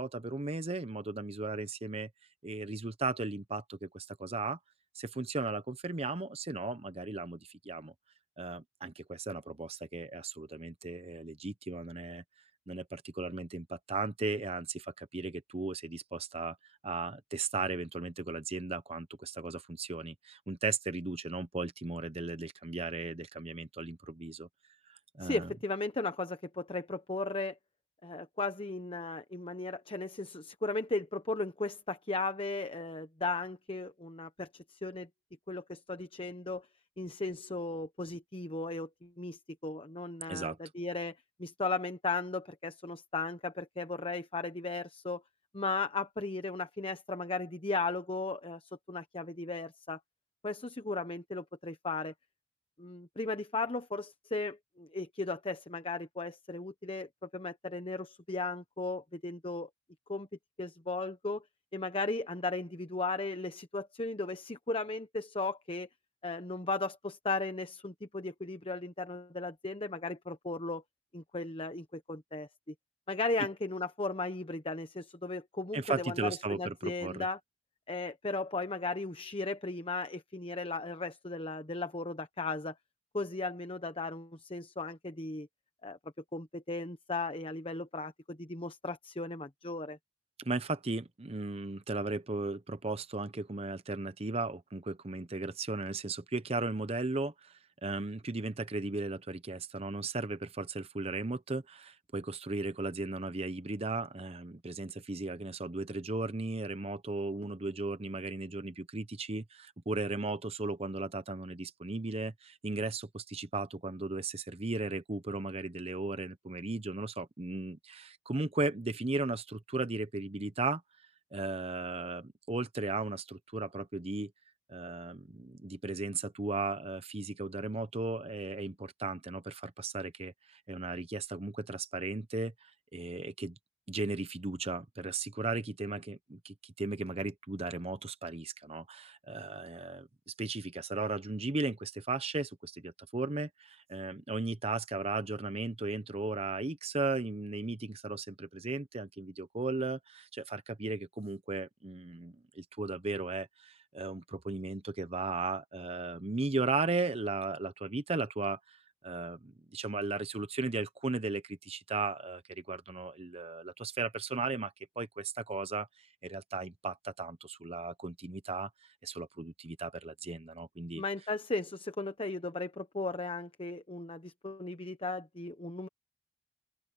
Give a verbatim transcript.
per un mese in modo da misurare insieme il risultato e l'impatto che questa cosa ha. Se funziona la confermiamo, se no magari la modifichiamo. Ehm, anche questa è una proposta che è assolutamente, ehm, legittima, non è non è particolarmente impattante e anzi fa capire che tu sei disposta a testare eventualmente con l'azienda quanto questa cosa funzioni. Un test riduce, no, un po' il timore del del cambiare del cambiamento all'improvviso. Sì, Ehm effettivamente è una cosa che potrei proporre, ehm, quasi in in maniera cioè nel senso, sicuramente il proporlo in questa chiave, ehm, dà anche una percezione di quello che sto dicendo in senso positivo e ottimistico, non eh, da esatto. dire: "Mi sto lamentando perché sono stanca, perché vorrei fare diverso", ma aprire una finestra magari di dialogo, ehm, sotto una chiave diversa. Questo sicuramente lo potrei fare. Mhmm, prima di farlo forse mhmm, e chiedo a te se magari può essere utile proprio mettere nero su bianco, vedendo i compiti che svolgo e magari andare a individuare le situazioni dove sicuramente so che, ehm, non vado a spostare nessun tipo di equilibrio all'interno dell'azienda e magari proporlo in quel in quei contesti. Magari I anche in una forma ibrida, nel senso dove e comunque devo infatti te lo andare su stavo in per proporre. azienda, ehm, però poi magari uscire prima e finire la il resto del del lavoro da casa, così almeno da dare un senso anche di, ehm, proprio competenza e a livello pratico di dimostrazione maggiore. Ma infatti, mhmm, te l'avrei po proposto anche come alternativa o comunque come integrazione, nel senso più è chiaro il modello, ehm, più diventa credibile la tua richiesta, no, non serve per forza il full remote, puoi costruire con l'azienda una via ibrida, ehm, presenza fisica, che ne so, due, tre giorni, remoto uno, due giorni, magari nei giorni più critici, oppure remoto solo quando la data non è disponibile, ingresso posticipato quando dovesse servire, recupero magari delle ore nel pomeriggio, non lo so, mhmm comunque definire una struttura di reperibilità, ehm, oltre a una struttura proprio di ehm, di presenza tua, ehm, fisica o da remoto è è importante, no, per far passare che è una richiesta comunque trasparente, e e che g generi fiducia, per rassicurare chi tema che chi chi teme che magari tu da remoto sparisca, no, ehm, specifica: "Sarò raggiungibile in queste fasce, su queste piattaforme, ehm, ogni task avrà aggiornamento entro ora X, in nei meeting sarò sempre presente, anche in video call, cioè far capire che comunque, mhmm, il tuo davvero è, ehm, un proponimento che va a, ehm, migliorare la la tua vita e la tua ehm, diciamo alla risoluzione di alcune delle criticità, ehm, che riguardano il la tua sfera personale, ma che poi questa cosa in realtà impatta tanto sulla continuità e sulla produttività per l'azienda, no, quindi Ma in tal senso, secondo te io dovrei proporre anche una disponibilità di un numero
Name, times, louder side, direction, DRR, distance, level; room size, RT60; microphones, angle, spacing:
voice 1, 0.0-2.1 2.4-4.6 4.9-7.9 8.4-12.2 12.7-16.6 16.8-24.5 24.9-25.5 40.3-40.6 75.7-77.3 90.4-120.8 121.3-124.3 124.7-133.5 133.9-140.1 140.4-171.0, right 3 dB, 35° right, 0.8 m, -36 dB
voice 2, 25.2-27.5 28.0-35.1 35.5-36.7 37.0-45.2 45.5-50.0 50.4-52.1 52.8-59.7 60.1-60.3 60.6-61.4 61.7-65.9 66.2-70.8 71.1-72.5 73.1-77.4 77.9-82.7 83.1-85.5 85.8-86.0 86.3-90.0 170.9-175.9, left 3 dB, 30° left, 1.0 m, -36 dB
open air
head